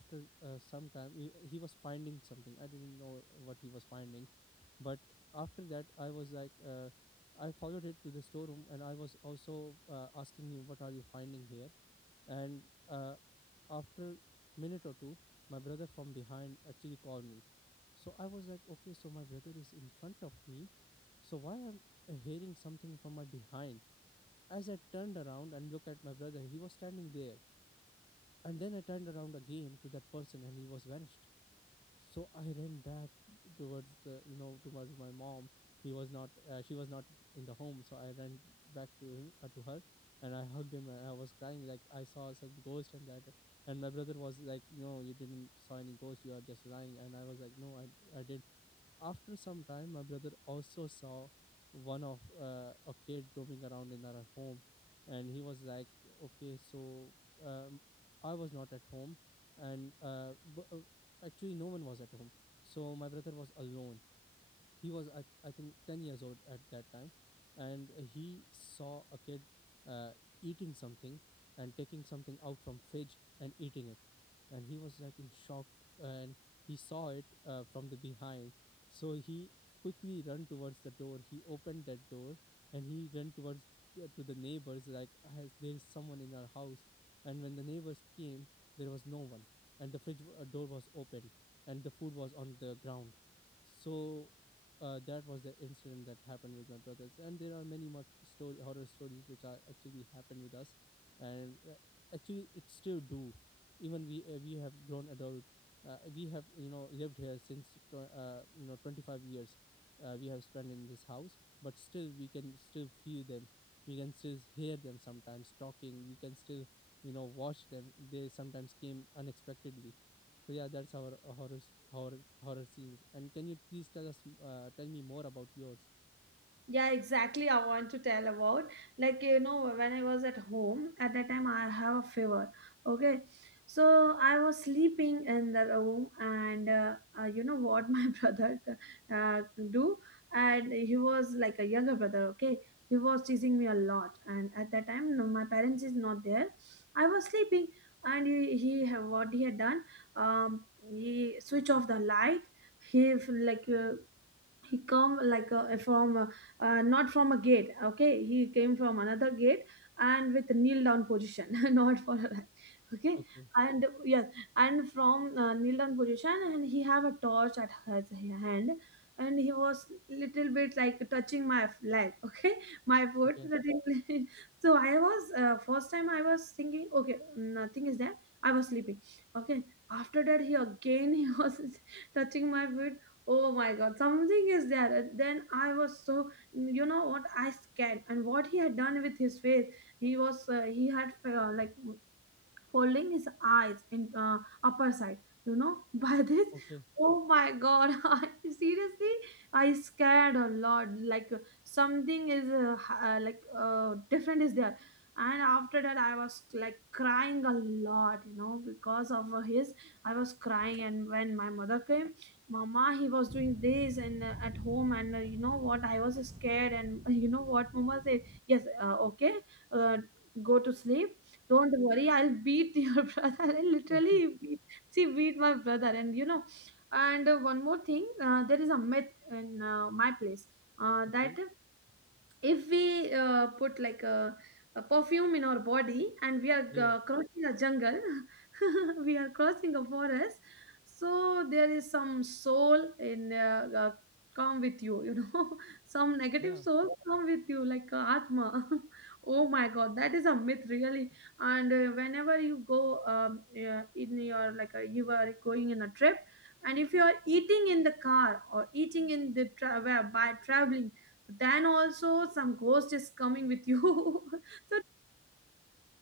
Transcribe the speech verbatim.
after uh, some time he, he was finding something. I didn't know what he was finding, but after that I was like uh, I followed it to the storeroom, and I was also uh, asking him, what are you finding here? And uh, after minute or two, my brother from behind actually called me. So I was like, okay, so my brother is in front of me, so why I'm uh, hearing something from my behind? As I turned around and looked at my brother, he was standing there. And then I turned around again to that person, and he was vanished. So I ran back towards the, you know, towards my mom. He was not, uh, she was not in the home, so I ran back to him, uh, to her, and I hugged him, and I was crying like I saw such ghost and that. And my brother was like, no, you didn't saw any ghost, you are just lying. And I was like, no, I, I did. After some time, my brother also saw one of uh, a kid roaming around in our home, and he was like, okay, so um, I was not at home, and uh, b- uh, actually no one was at home, so my brother was alone. He was I, I think ten years old at that time, and uh, he saw a kid uh, eating something and taking something out from fridge and eating it, and he was like in shock, and he saw it uh, from the behind. So he quickly ran towards the door. He opened that door, and he ran towards uh, to the neighbors like, "Has there is someone in our house?" And when the neighbors came, there was no one, and the fridge uh, door was open, and the food was on the ground. So uh, that was the incident that happened with my brothers, and there are many much story horror stories which are actually happened with us, and uh, actually it still do. Even we uh, we have grown adult, uh, we have, you know, lived here since tw- uh, you know twenty-five years. Uh, we have spent in this house, but still we can still feel them. We can still hear them sometimes talking. We can still, you know, watch them. They sometimes came unexpectedly. So yeah, that's our uh, horror s- horror horror scenes. And can you please tell us uh, tell me more about yours? Yeah, exactly. I want to tell about, like, you know, when I was at home at that time, I have a fever. Okay, so I was sleeping in the room, and uh, uh, you know what my brother uh, do, and he was like a younger brother. Okay, he was teasing me a lot, and at that time, no, my parents is not there. I was sleeping, and he, he have what he had done. Um, he switch off the light. He f- like. Uh, he come like uh, from uh, uh, not from a gate. Okay, he came from another gate, and with a kneel down position, not for a ride. Okay, Okay. and yes, and from uh, kneel down position, and he have a torch at his hand, and he was little bit like touching my leg. Okay, my foot. Okay. So I was uh, first time I was thinking, okay, nothing is there. I was sleeping. Okay, after that he again he was touching my foot. Oh my god, something is there. And then I was so, you know what, I scared. And what he had done with his face, he was uh, he had uh, like holding his eyes in uh, upper side, you know, by this. Okay. Oh my god, I seriously, I scared a lot. Like uh, something is uh, ha- uh, like uh, different is there. And after that I was like crying a lot, you know, because of uh, his. I was crying, and when my mother came, mama, he was doing this and uh, at home, and uh, you know what, I was scared. And you know what mama said, yes, uh, okay, uh, go to sleep, don't worry, I'll beat your brother. I literally Okay. beat, she beat my brother. And you know, and uh, one more thing, uh, there is a myth in uh, my place, uh, that Okay. if we uh, put like a, a perfume in our body, and we are Yeah. uh, crossing a jungle, we are crossing a forest, so there is some soul in uh, uh, come with you, you know, some negative Yeah. soul come with you like uh, atma. Oh my god, that is a myth really. And uh, whenever you go um, uh, in your like uh, you are going in a trip, and if you are eating in the car or eating in the tra- where- by traveling, then also some ghost is coming with you. So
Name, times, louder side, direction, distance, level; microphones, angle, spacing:
voice 1, 0.0-4.3 4.8-5.0 5.3-6.9 7.3-11.7 12.3-13.2 13.7-14.2 14.6-15.2 15.5-17.4 18.0-20.7 21.2-21.8 22.1-23.8 24.5-27.4 28.4-31.2 32.0-35.5 35.8-37.0 37.3-39.8 40.2-43.2 43.7-48.4 49.0-51.3 51.7-54.6 55.1-57.1 57.4-57.8 58.2-59.2 59.6-60.8 61.2-62.3 62.6-64.0 64.8-67.1 67.6-69.5 69.8-71.2 71.6-74.0 74.5-75.6 76.0-76.3 76.7-78.5 78.9-79.5 79.8-82.4 82.7-83.6 83.9-86.8 87.2-88.5 88.8-89.4 89.8-91.3 91.7-93.1 93.7-94.3 94.8-100.7 101.2-101.8 102.1-103.3 103.8-105.4 105.8-109.5 110.0-111.4 111.6-113.5 113.9-116.7 117.0-119.9 120.5-125.8 163.2-163.5 173.4-173.5 196.5-196.8 223.9-224.2 231.2-231.4 236.7-236.9 246.4-246.7, left 1 dB, 30° left, 7.6 m, -48 dB
voice 2, 126.7-133.3 133.7-140.0 140.3-142.6 142.9-146.5 146.9-147.7 148.0-152.4 152.8-154.0 154.6-159.7 160.0-163.2 163.5-168.8 169.2-183.0 183.3-192.0 192.7-195.2 195.5-196.6 197.0-201.4 201.7-204.9 205.2-219.4 219.7-220.1 220.3-221.1 221.5-230.4 230.8-231.5 232.4-234.4 234.7-238.3 238.5-240.4 241.0-244.0 244.3-256.2 256.6-260.9 261.3-264.8, right 2 dB, 75° right, 6.7 m, -31 dB
sound 1, 213.3-218.4, equal, 30° right, 3.7 m, -47 dB
head